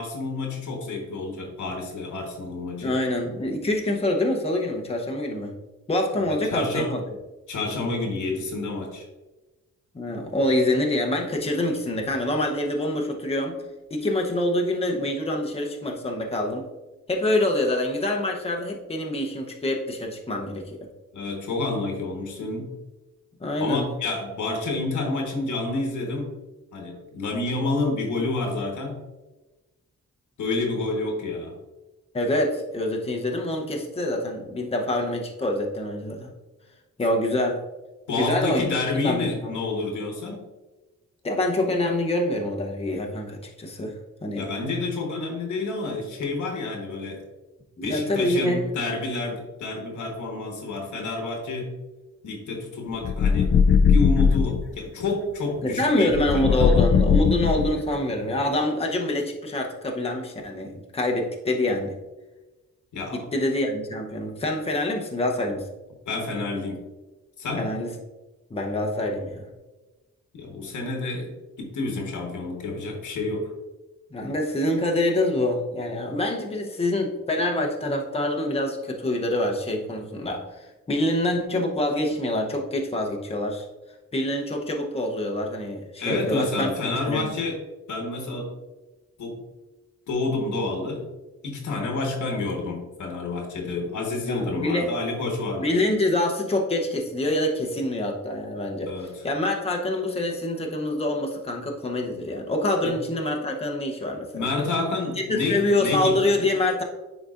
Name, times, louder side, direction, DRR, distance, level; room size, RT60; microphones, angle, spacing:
voice 1, 0.0-2.9 6.2-6.9 7.5-9.0 21.1-22.7 23.6-26.3 26.7-29.0 30.4-31.6 38.1-40.4 44.3-47.2 47.8-51.8 52.2-53.6 53.9-56.9 62.9-63.3 66.1-66.8 67.4-67.7 70.3-73.5 86.0-87.6 87.9-88.5 89.2-89.4 90.1-91.1 91.4-95.8 98.9-99.2 102.8-102.9 104.3-106.3, left 3 dB, 90° left, 1 dB, 1.3 m, -29 dB
voice 2, 2.8-5.5 5.9-7.0 9.9-13.6 13.9-16.7 17.1-20.8 23.4-23.9 32.1-36.3 37.0-37.6 38.2-38.7 39.0-39.5 41.2-43.9 44.2-44.5 47.8-48.6 55.6-61.9 63.1-65.6 67.6-67.9 68.5-69.5 74.1-83.7 84.1-86.7 87.1-87.3 94.3-94.9 95.6-98.9 99.2-104.4 105.1-106.8, left 1 dB, 20° left, 1 dB, 0.8 m, -26 dB
sound 1, 53.0-54.6 56.1-58.0, left 6 dB, 45° left, 0.4 m, -19 dB
9.9 x 4.0 x 2.5 m, 1.1 s
wide cardioid pair, 115°, 29 cm